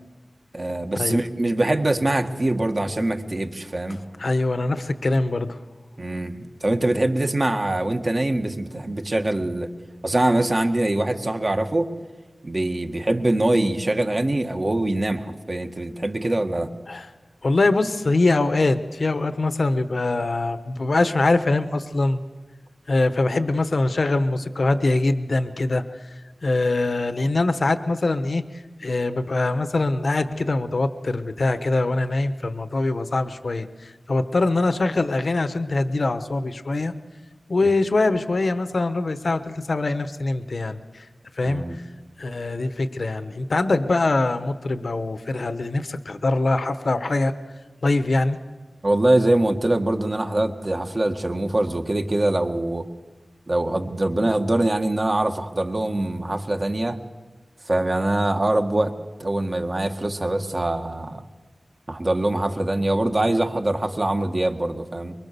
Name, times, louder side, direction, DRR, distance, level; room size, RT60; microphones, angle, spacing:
voice 1, 0.5-4.0 6.0-9.7 10.0-11.9 12.4-16.7 41.4-41.8 48.8-52.9 53.5-57.0 57.7-58.9 59.2-61.2 61.9-65.1, right 1 dB, 40° right, 5 dB, 2.0 m, -23 dB
voice 2, 4.2-5.6 16.9-17.1 17.4-22.2 22.9-25.8 26.4-36.9 37.5-41.1 41.4-41.8 42.2-47.3 47.8-48.4, left 2 dB, 65° left, 10 dB, 1.1 m, -23 dB
24.5 x 23.5 x 6.9 m, 1.2 s
wide cardioid pair, 75°, 0 cm